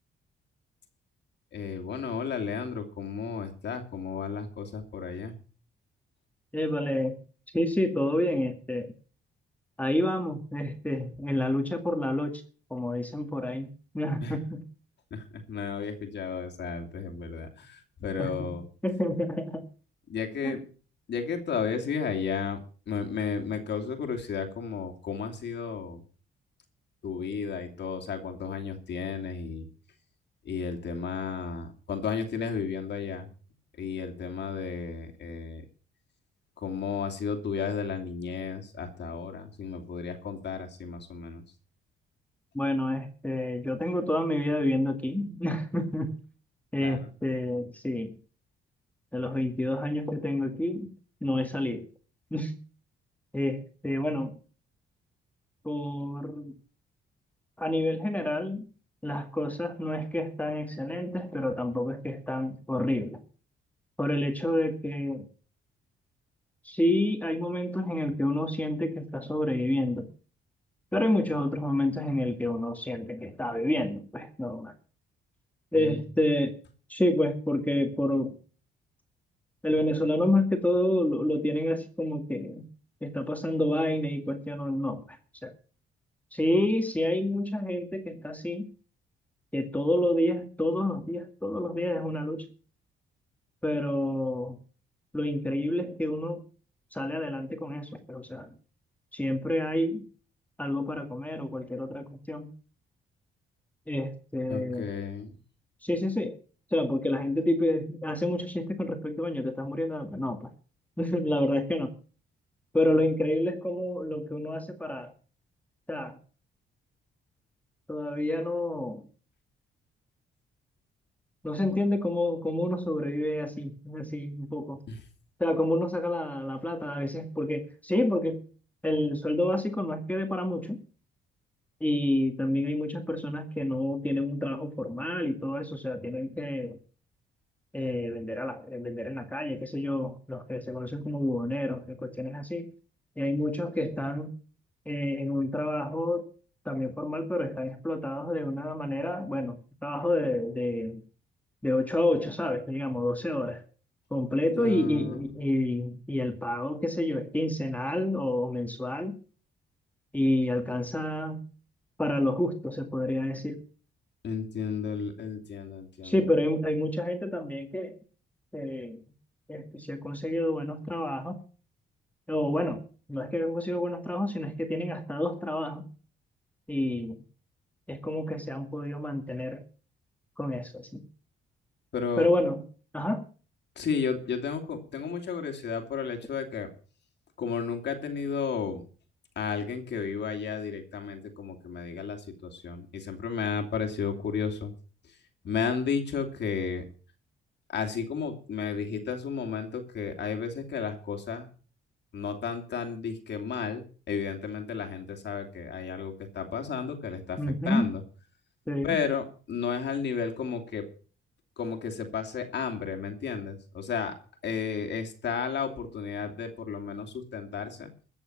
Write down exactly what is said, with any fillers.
Eh, bueno, hola Leandro, ¿cómo estás? ¿Cómo van las cosas por allá? Eh, vale, sí, sí, todo bien. Este, ahí vamos, este, en la lucha por la lucha, como dicen por ahí. No había escuchado esa antes, en verdad. Pero ya que, ya que todavía sigues allá, me, me, me causa curiosidad como cómo ha sido tu vida y todo, o sea, cuántos años tienes y, y el tema, cuántos años tienes viviendo allá y el tema de eh, cómo ha sido tu vida desde la niñez hasta ahora, si me podrías contar así más o menos. Bueno, este, yo tengo toda mi vida viviendo aquí. Claro. Este, sí, de los veintidós años que tengo aquí, no he salido. Este, bueno, por, a nivel general, las cosas no es que están excelentes, pero tampoco es que están horribles. Por el hecho de que sí hay momentos en el que uno siente que está sobreviviendo, pero hay muchos otros momentos en el que uno siente que está viviendo, pues normal. Mm, Este, sí, pues porque por el venezolano más que todo lo, lo tienen así como que está pasando vaina y cuestionan, no, pues, o sea, sí, sí hay mucha gente que está así, que todos los días, todos los días, todos los días es una lucha, pero lo increíble es que uno sale adelante con eso, pero o sea, siempre hay algo para comer o cualquier otra cuestión. ok. Este, sí, sí, sí. O sea, porque la gente tipo, hace muchos chistes con respecto a, "Coño, te estás muriendo de hambre". No, pues, la verdad es que no. Pero lo increíble es como lo que uno hace para, o sea, todavía no, no se entiende cómo, cómo uno sobrevive así, así un poco. O sea, cómo uno saca la, la plata a veces, porque, sí, porque el sueldo básico no es que dé para mucho. Y también hay muchas personas que no tienen un trabajo formal y todo eso, o sea, tienen que eh, vender, a la, eh, vender en la calle, qué sé yo, los que se conocen como buhoneros, eh, cuestiones así. Y hay muchos que están eh, en un trabajo también formal, pero están explotados de una manera, bueno, un trabajo de, de, de ocho a ocho, ¿sabes? Digamos, doce horas completo y, Ah, y, y, y el pago, qué sé yo, es quincenal o mensual y alcanza para lo justo, se podría decir. entiendo, el- entiendo, Sí, entiendo. pero hay, hay mucha gente también que eh, este, se ha conseguido buenos trabajos, o bueno, no es que hayan conseguido buenos trabajos, sino es que tienen hasta dos trabajos y es como que se han podido mantener con eso, así. Pero Pero bueno, ajá, sí, yo, yo tengo, cu- tengo mucha curiosidad por el hecho de que como nunca he tenido a alguien que viva allá directamente como que me diga la situación y siempre me ha parecido curioso, me han dicho que así como me dijiste hace un momento que hay veces que las cosas no tan tan disque mal, evidentemente la gente sabe que hay algo que está pasando que le está ujú, afectando, sí, pero no es al nivel como que como que se pase hambre, ¿me entiendes? O sea, eh, está la oportunidad de por lo menos sustentarse,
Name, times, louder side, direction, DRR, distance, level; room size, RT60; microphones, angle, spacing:
voice 1, 1.5-5.4 14.2-14.3 15.1-18.7 20.1-20.6 21.1-22.6 22.9-26.0 27.0-29.7 30.4-33.3 33.8-35.6 36.6-41.4 46.8-47.1 75.7-76.0 104.5-105.3 124.9-125.0 154.5-155.2 164.2-166.1 181.9-182.3 183.8-186.7 187.4-188.8 189.4-194.7 195.4-196.8 197.7-201.5 202.1-207.4 207.7-208.0 208.8-210.9 211.6-214.1 214.4-217.9, left 6 dB, 60° left, 3 dB, 2.8 m, -33 dB
voice 2, 6.5-7.2 7.5-8.9 9.8-12.4 12.7-13.7 13.9-14.6 18.2-18.5 18.8-19.6 20.4-20.6 42.5-46.2 46.7-48.1 49.1-50.9 51.2-51.8 52.3-52.5 53.3-54.3 55.6-56.5 57.6-58.7 59.0-63.2 64.0-65.3 66.6-70.1 70.9-74.7 75.7-76.6 76.9-78.3 79.6-82.7 83.0-85.0 85.4-85.5 86.3-88.7 89.5-92.5 93.6-94.6 95.1-96.4 96.9-98.5 99.1-100.0 100.6-102.5 103.9-104.9 105.8-106.4 106.7-110.5 111.0-111.9 112.7-115.1 115.9-116.2 117.9-119.0 121.4-124.8 125.4-128.4 128.8-130.8 131.8-136.8 137.7-142.7 143.2-144.3 144.9-146.2 146.7-151.0 151.6-153.6 154.1-159.2 160.1-161.4 162.0-163.6 166.0-167.9 168.5-169.0 169.5-171.4 172.3-172.8 173.1-175.8 176.7-177.2 177.9-179.6 180.4-181.0 182.2-182.6 182.9-183.2 207.4-207.9 208.7-209.0, left 1 dB, 5° left, 6 dB, 2.1 m, -29 dB
14.5 x 7.2 x 7.3 m, 0.39 s
cardioid pair, 90°, 20 cm